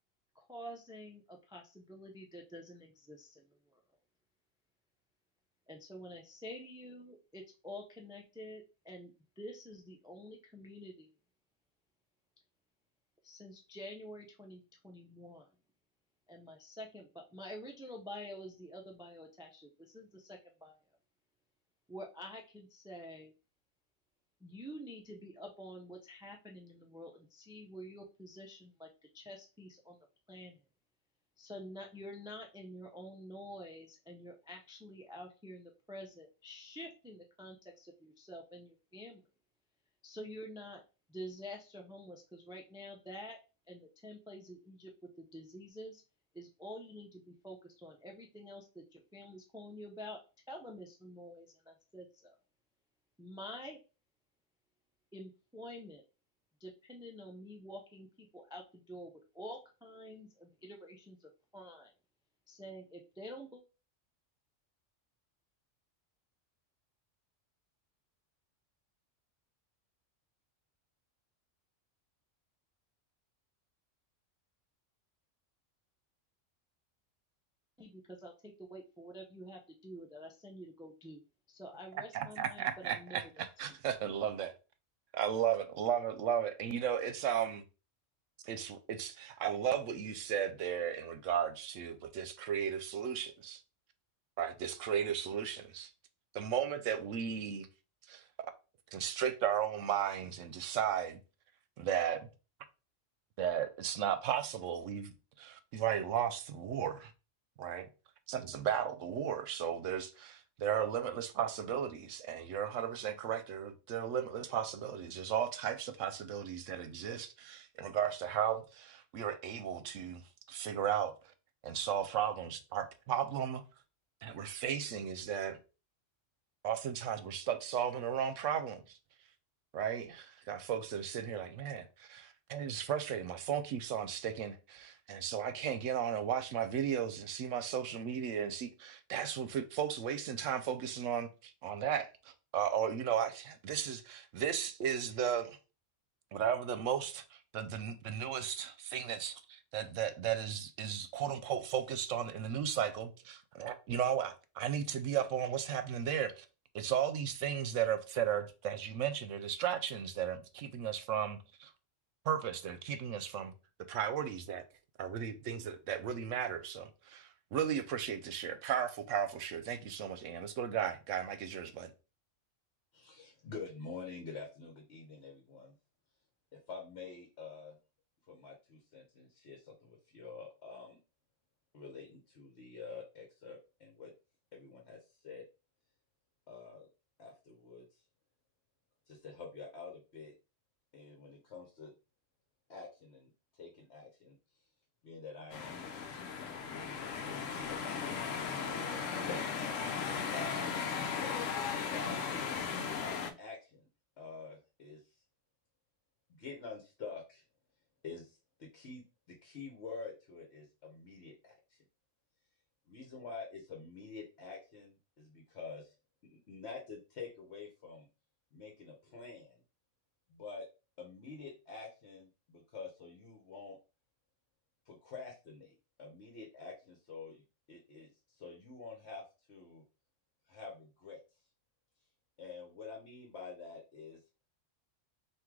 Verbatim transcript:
causing a possibility that doesn't exist in the world. And so when I say to you, it's all connected, and this is the only community since January twenty twenty-one, and my second, my original bio is the other bio attached to it. This is the second bio, where I can say, you need to be up on what's happening in the world and see where you're positioned like the chess piece on the planet. So not, you're not in your own noise, and you're actually out here in the present, shifting the context of yourself and your family. So you're not disaster homeless, because right now that and the ten plagues of Egypt with the diseases is all you need to be focused on. Everything else that your family's calling you about, tell them it's the noise, and I said so. My employment dependent on me walking people out the door with all kinds of iterations of crime, saying if they don't believe because I'll take the weight for whatever you have to do that I send you to go do. So I rest my mind, but I'm never going to. I love that. I love it. Love it. Love it. And you know, it's um it's it's I love what you said there in regards to, but there's creative solutions, right? There's creative solutions. The moment that we uh, constrict our own minds and decide that that it's not possible, we've we've already lost the war, right? It's not just a battle, the war. So there's there are limitless possibilities, and you're one hundred percent correct. There, there are limitless possibilities. There's all types of possibilities that exist in regards to how we are able to figure out and solve problems. Our problem that we're facing is that oftentimes we're stuck solving the wrong problems, right? Got folks that are sitting here like, man, and it's frustrating. My phone keeps on sticking. And so I can't get on and watch my videos and see my social media and see. That's what f- folks are wasting time focusing on on that. Uh, or, you know, I this is this is the whatever the most the, the the newest thing that's that that that is is quote unquote focused on in the news cycle. You know, I, I need to be up on what's happening there. It's all these things that are that are, as you mentioned, are distractions that are keeping us from purpose. They're keeping us from the priorities that are really things that, that really matter. So really appreciate this share. Powerful, powerful share. Thank you so much, Ann. Let's go to Guy. Guy, Mike is yours, bud. Good morning, good afternoon, good evening, everyone. If I may uh, put my two cents and share something with you um, relating to the uh, excerpt and what everyone has said uh, afterwards, just to help you out a bit. And when it comes to action and taking action, being that I am action uh, is getting unstuck is the key. The key word to it is immediate action. Reason why it's immediate action is because not to take away from making a plan, but immediate action because so you won't procrastinate. Immediate action so it is so you won't have to have regrets. And what I mean by that is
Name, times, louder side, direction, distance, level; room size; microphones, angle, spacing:
voice 1, 0.3-3.4 3.7-3.8 5.7-11.1 13.2-15.5 16.3-20.8 21.9-23.3 24.4-28.9 29.1-30.0 30.3-30.6 31.4-39.2 40.0-40.8 41.1-43.4 43.7-44.9 45.2-46.0 46.3-50.2 50.5-52.4 53.2-53.8 55.1-56.0 56.6-61.9 62.5-63.6 77.8-81.2 81.5-83.2, equal, 5° right, 0.3 m, -49 dB
voice 2, 82.1-84.5 85.1-87.6 88.4-93.6 94.4-95.9 96.3-97.7 98.1-98.2 98.9-101.2 101.8-102.3 103.4-107.1 107.6-107.9 108.3-120.2 120.5-121.3 121.6-123.6 124.2-125.6 126.6-129.0 129.7-145.6 146.3-156.5 156.7-161.7 162.3-163.5 163.9-164.6 165.0-171.9, right 9 dB, 75° right, 0.9 m, -35 dB
voice 3, 172.9-175.8 176.7-177.8 178.3-181.0 181.7-184.1 184.5-185.0 185.2-185.4 186.5-186.9 187.2-188.0 189.1-190.3 190.9-191.9 192.7-194.4 195.0-195.8 196.6-198.4 198.7-199.5 200.3-200.7 201.2-202.2 203.0-203.9 204.2-205.2 206.3-207.4 208.0-211.8 212.9-215.9 216.2-218.1 218.5-219.6 220.3-220.7 221.0-223.8 224.9-227.4 227.7-229.2 229.5-229.8 230.5-231.2 232.4-234.5, left 4 dB, 60° left, 1.2 m, -47 dB
sound 1, 195.5-203.3, left 6 dB, 80° left, 1.0 m, -37 dB
3.7 x 2.7 x 4.6 m
omnidirectional pair, 1.3 m